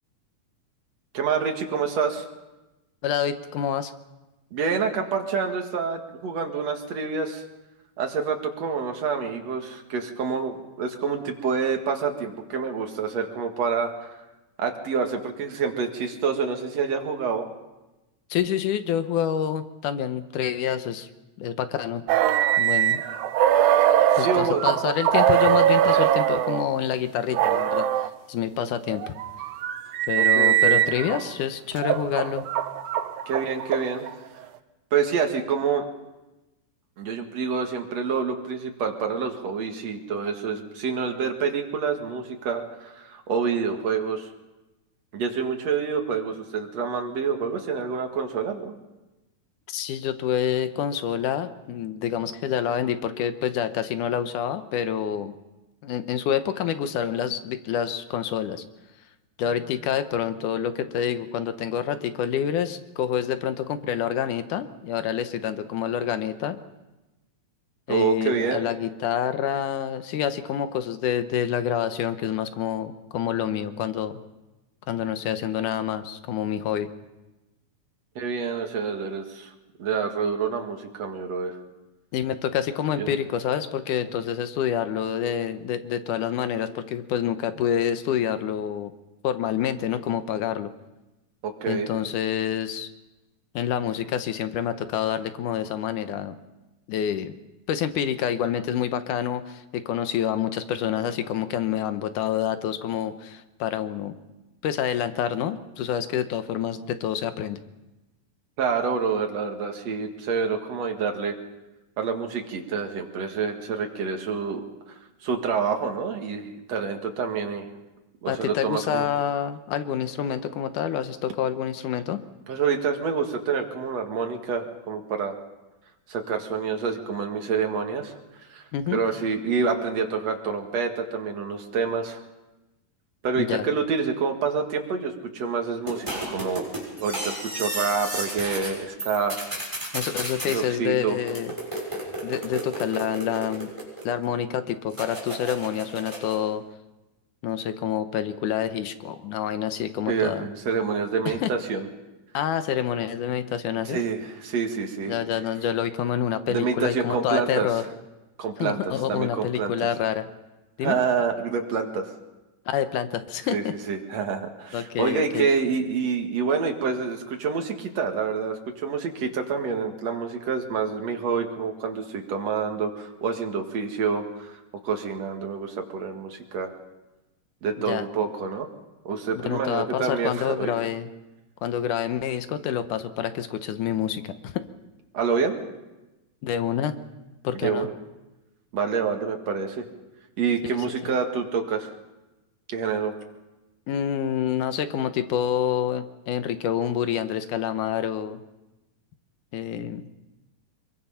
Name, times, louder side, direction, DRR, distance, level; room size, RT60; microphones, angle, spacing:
voice 1, 1.1-2.3 4.5-7.4 8.0-14.1 14.6-17.5 24.1-24.9 30.2-30.8 33.3-34.0 34.9-35.8 37.0-44.3 45.1-48.7 67.9-68.6 78.2-79.5 79.8-81.5 83.0-83.1 91.4-91.9 108.6-111.4 112.0-114.6 115.2-117.7 118.2-119.1 122.5-125.4 126.1-128.1 128.5-128.6 128.9-132.2 133.2-136.6 137.0-139.4 140.5-141.2 150.1-151.9 153.8-155.1 156.5-157.7 158.4-159.7 160.8-162.1 163.5-174.5 174.8-176.7 177.6-178.7 179.0-180.7 185.1-185.6 187.6-187.9 188.7-189.9 190.4-191.9 192.7-193.1, right 5 dB, 55° right, 3 dB, 2.8 m, -27 dB
voice 2, 3.0-3.9 18.3-21.1 21.4-22.0 22.6-23.0 24.2-29.2 30.1-32.5 49.7-55.3 55.8-58.6 59.4-66.6 67.9-74.2 74.9-76.9 82.1-88.9 89.2-90.7 91.7-92.9 93.5-96.4 96.9-97.4 97.7-104.1 104.6-107.6 118.3-122.2 128.7-129.0 133.4-133.7 139.9-141.5 142.2-143.7 144.0-146.6 147.4-150.5 151.3-151.5 152.3-154.0 155.1-157.9 158.6-160.3 160.8-161.0 162.7-163.7 164.7-165.5 177.9-178.0 179.4-181.1 181.6-184.5 186.4-186.9 187.4-187.9 193.9-198.4 199.5-200.1, left 9 dB, 70° left, 10 dB, 2.3 m, -27 dB
Moose Elk, 22.1-26.6 27.3-28.1 28.8-31.2 31.8-34.1, right 11 dB, 90° right, 2.6 m, -21 dB
sound 1, 135.9-138.7 139.0-140.6 141.3-144.2 144.9-146.4, right 1 dB, 10° right, 6.3 m, -33 dB
24.0 x 22.5 x 5.8 m, 1.0 s
omnidirectional pair, 4.0 m